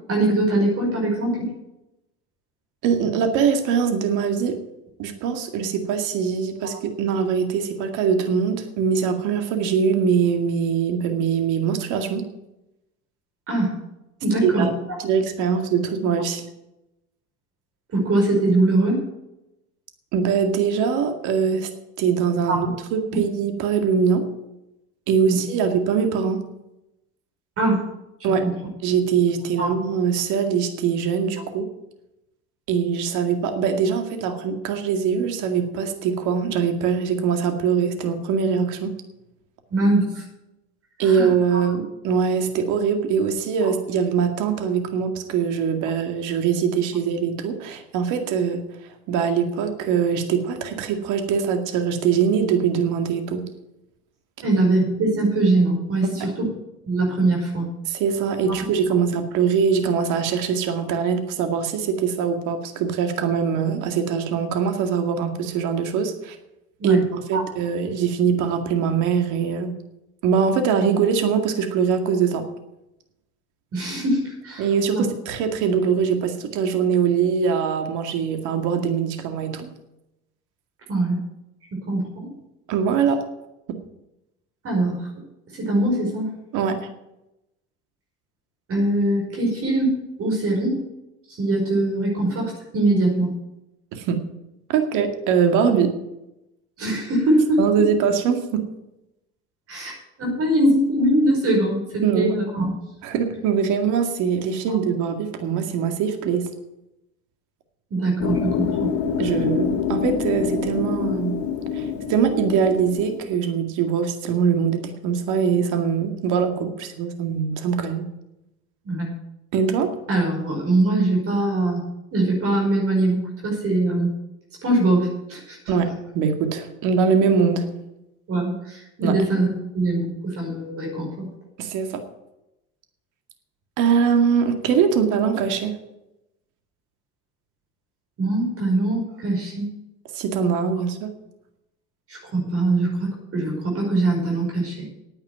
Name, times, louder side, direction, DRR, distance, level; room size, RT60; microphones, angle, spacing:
voice 1, 0.1-1.5 6.7-6.8 13.5-13.7 14.2-14.7 17.9-19.1 22.5-22.6 23.1-23.2 25.3-25.4 27.6-27.8 28.3-28.5 29.6-29.7 39.7-40.2 41.0-41.6 43.6-43.7 54.4-56.5 56.9-57.7 66.8-67.0 67.3-67.4 73.7-75.0 80.9-81.2 81.7-82.3 84.6-85.1 85.6-86.3 88.7-90.8 91.3-93.3 96.8-97.6 99.7-102.7 104.7-104.8 107.9-108.9 118.8-119.1 120.1-121.9 122.1-124.1 124.6-125.6 128.3-129.5 129.7-131.3 138.2-139.7 142.1-144.9, right 2 dB, 45° right, -1 dB, 5.6 m, -22 dB
voice 2, 2.8-4.6 5.0-12.3 14.4-14.7 15.0-16.4 20.1-21.7 22.0-24.3 25.1-26.4 28.2-28.4 28.8-31.7 32.7-38.9 41.0-48.6 49.1-53.4 56.2-56.3 57.9-66.4 66.8-69.7 70.2-72.5 74.6-79.7 82.7-83.2 86.5-86.9 93.9-94.2 94.7-95.9 97.6-98.7 102.0-102.3 103.0-106.5 109.2-111.4 111.7-118.1 119.5-119.9 125.7-127.7 129.0-129.2 131.6-132.0 133.8-135.8 140.1-141.1, right 6 dB, 60° right, 6 dB, 2.2 m, -22 dB
sound 1, 108.2-113.2, left 7 dB, 75° left, 1.9 m, -26 dB
9.6 x 8.8 x 9.2 m, 0.91 s
supercardioid pair, 100°, 33 cm